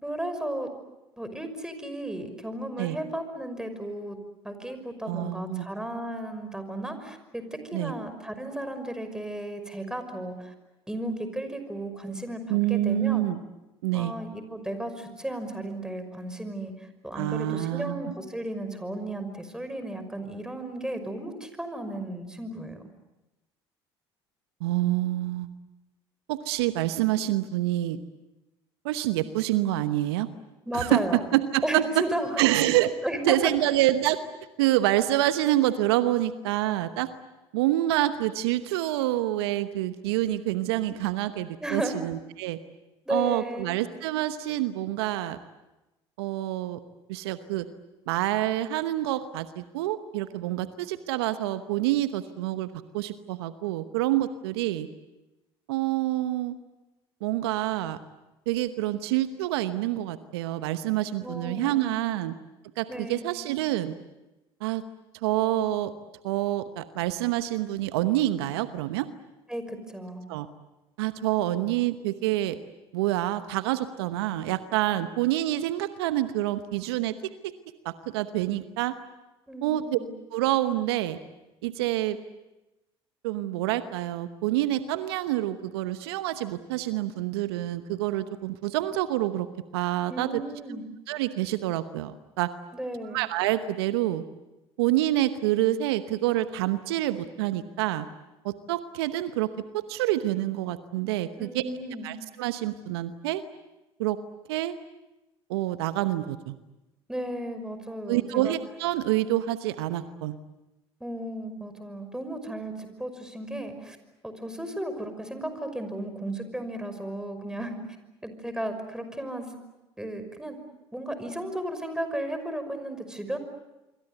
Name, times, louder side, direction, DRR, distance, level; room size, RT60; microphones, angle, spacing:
voice 1, 0.0-0.7 1.2-4.2 4.4-10.5 10.9-13.3 13.9-22.8 30.7-31.2 31.6-32.3 33.0-33.5 41.6-42.0 43.1-43.8 61.2-62.0 62.9-63.3 69.5-70.2 79.5-80.1 90.1-90.8 92.7-93.2 101.4-102.2 107.1-108.5 111.0-114.0 114.2-117.8 118.2-119.5 120.0-120.6 120.9-123.4, right 1 dB, 5° right, 8 dB, 5.8 m, -34 dB
voice 2, 5.1-5.7 7.7-7.9 12.5-13.4 13.8-14.1 17.1-18.0 24.6-25.5 26.3-28.0 28.8-30.3 30.7-31.0 31.3-32.0 32.4-32.9 33.3-34.2 34.6-37.1 37.5-42.6 43.1-45.4 46.2-46.8 47.1-47.7 48.1-54.9 55.7-56.5 57.2-58.0 58.5-62.3 62.8-63.9 64.6-64.8 65.2-65.9 66.2-69.1 70.3-70.5 71.0-72.6 72.9-77.2 77.4-77.5 77.8-79.0 79.6-80.0 80.3-81.2 81.6-82.2 83.2-89.5 89.7-90.3 91.1-92.5 93.1-94.2 94.8-98.1 98.4-101.6 102.0-103.4 104.0-104.2 104.5-104.8 105.5-106.5 108.1-110.4, right 14 dB, 75° right, 12 dB, 1.0 m, -27 dB
26.5 x 24.5 x 8.1 m, 1.0 s
hypercardioid pair, 65°, 14 cm